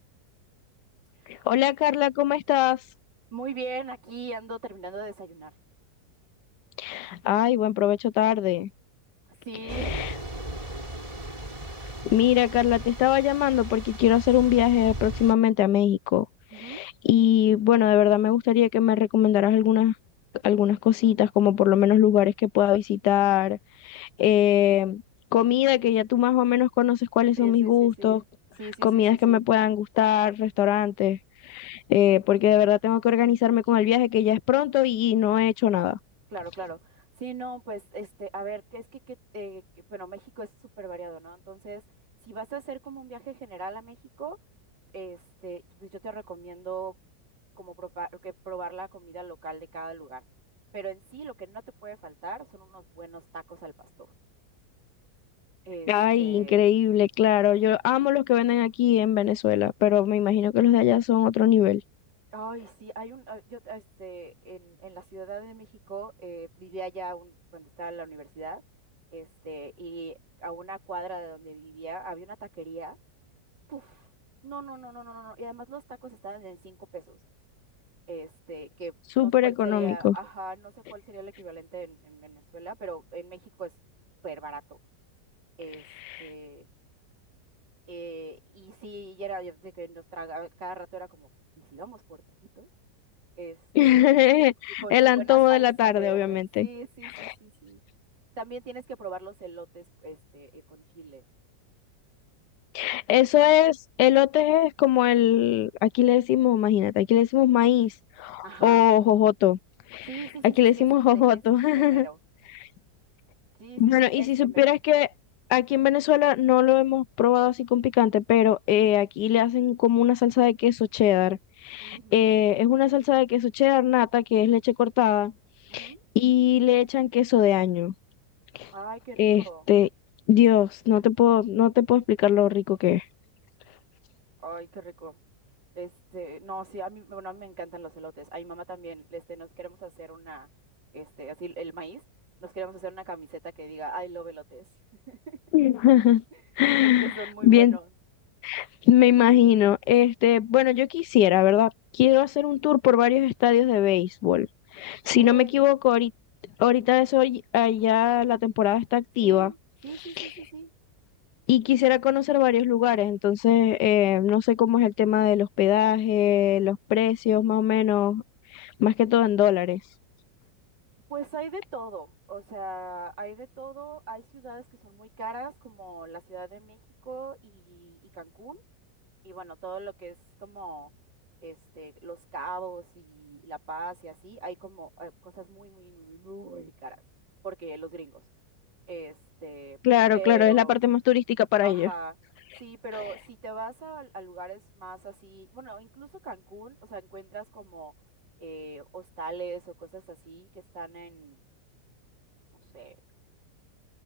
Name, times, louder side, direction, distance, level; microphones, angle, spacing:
voice 1, 1.3-2.8 6.8-8.7 9.7-10.1 12.0-16.3 16.5-19.9 20.4-25.0 25.3-28.2 28.8-31.2 31.4-36.0 55.9-61.8 79.2-80.2 86.0-86.3 93.8-96.7 97.0-97.3 102.7-109.6 109.9-112.1 112.5-112.7 113.8-115.1 115.5-125.3 125.7-127.9 128.5-128.7 129.2-129.9 130.3-133.1 145.5-146.2 146.6-147.1 147.4-147.8 148.4-154.5 154.7-156.1 156.6-159.5 160.0-160.3 161.5-168.2 168.5-169.8 189.8-191.9, left 13 dB, 80° left, 1.2 m, -21 dB
voice 2, 3.3-5.5 9.4-10.0 16.5-16.8 27.4-28.2 28.6-29.4 36.3-39.6 39.9-40.5 40.8-41.8 42.2-44.4 44.9-47.0 47.5-50.2 50.7-54.1 55.7-55.9 56.2-56.7 62.3-68.6 69.1-73.0 73.7-74.1 74.4-77.2 78.1-83.7 84.2-84.8 85.6-85.9 86.2-86.7 87.9-91.3 91.6-92.2 92.6-92.7 93.4-94.2 94.8-97.8 98.4-101.2 108.4-108.8 110.1-110.9 111.1-111.4 111.7-112.2 113.6-114.7 121.8-122.3 125.7-126.0 128.7-129.7 134.4-135.2 135.8-140.5 140.9-142.0 142.4-144.7 145.1-145.4 146.8-147.9 155.1-155.5 159.2-159.6 159.8-160.7 171.1-176.8 177.1-178.6 179.2-180.9 181.4-187.0 187.4-188.2 188.9-189.8 190.1-190.8 191.6-192.2 192.6-197.9 198.4-201.4 202.7-203.0, right 3 dB, 85° right, 4.4 m, -39 dB
Thunder / Rain, 9.7-15.3, right 1 dB, 20° right, 3.8 m, -36 dB
omnidirectional pair, 1.8 m